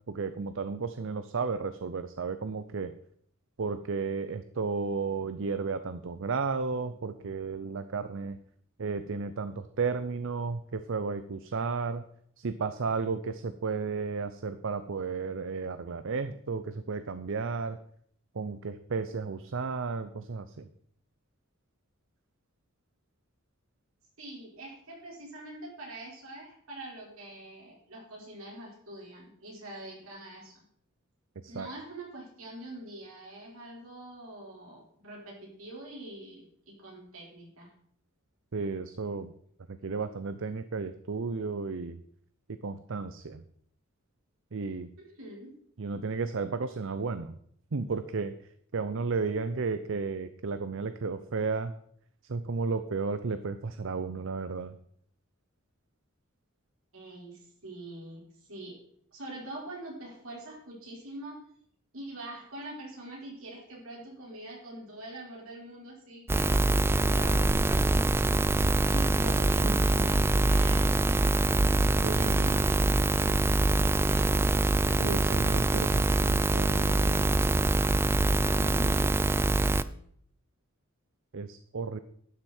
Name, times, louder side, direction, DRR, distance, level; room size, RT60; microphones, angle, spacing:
voice 1, 0.1-2.9 3.6-8.4 8.8-12.0 12.4-17.8 18.3-20.7 31.4-31.7 38.5-39.3 39.7-42.0 42.6-43.4 44.5-44.9 45.8-47.4 47.7-48.3 48.7-51.7 52.3-54.8 72.0-72.5 75.0-77.3 81.3-82.0, right 4 dB, 65° right, 11 dB, 0.6 m, -33 dB
voice 2, 24.2-30.5 31.5-37.7 45.0-45.5 56.9-58.2 58.5-58.8 59.1-61.4 61.9-66.6 66.9-67.4 68.9-74.4 78.5-79.1, right 1 dB, 80° right, -3 dB, 5.0 m, -44 dB
sound 1, 66.3-79.8, right 2 dB, 10° right, 0.4 m, -24 dB
12.0 x 9.8 x 4.4 m, 0.65 s
head